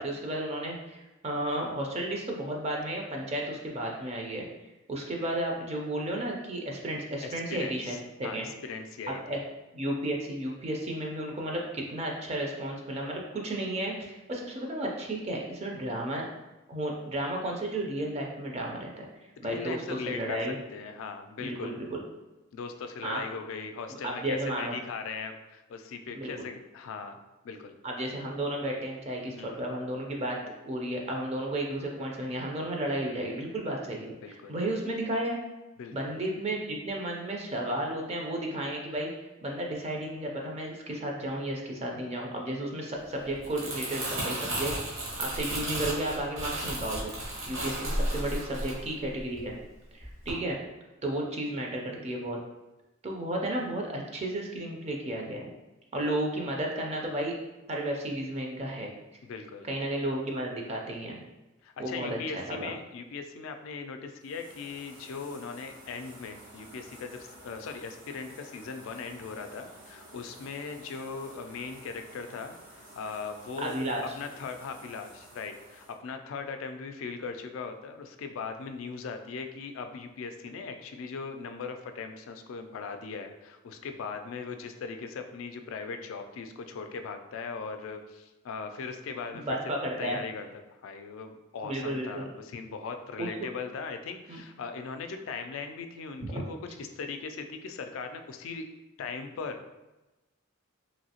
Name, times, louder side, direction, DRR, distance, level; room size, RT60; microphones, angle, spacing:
voice 1, 0.0-4.5 4.9-7.9 8.2-8.5 9.1-9.4 9.7-16.2 16.7-19.1 19.4-20.6 21.4-22.0 23.0-23.2 24.0-24.7 26.1-26.5 27.8-30.4 30.6-35.4 35.9-39.1 39.4-44.7 45.2-47.1 47.5-49.6 49.9-50.6 51.0-52.4 53.0-55.5 55.9-57.3 57.7-58.9 59.7-61.2 61.8-62.7 73.6-74.0 89.3-90.2 91.6-92.3 93.2-93.5 94.3-94.4 96.2-96.4, right 1 dB, 30° right, 0 dB, 0.4 m, -33 dB
voice 2, 7.2-9.4 15.9-16.0 19.4-20.4 20.7-21.8 22.5-27.2 27.4-27.7 29.2-29.5 34.2-34.6 35.8-36.1 59.2-59.7 61.6-73.8 74.2-89.6 90.0-90.5 90.8-98.6 99.0-99.6, left 5 dB, 75° left, 6 dB, 0.3 m, -39 dB
Crumpling crinkling, 43.3-49.7 50.0-50.3, right 1 dB, 65° right, 0.9 m, -34 dB
sound 1, 64.2-76.0, right 1 dB, 90° right, 1.2 m, -52 dB
3.0 x 2.7 x 2.8 m, 1.0 s
head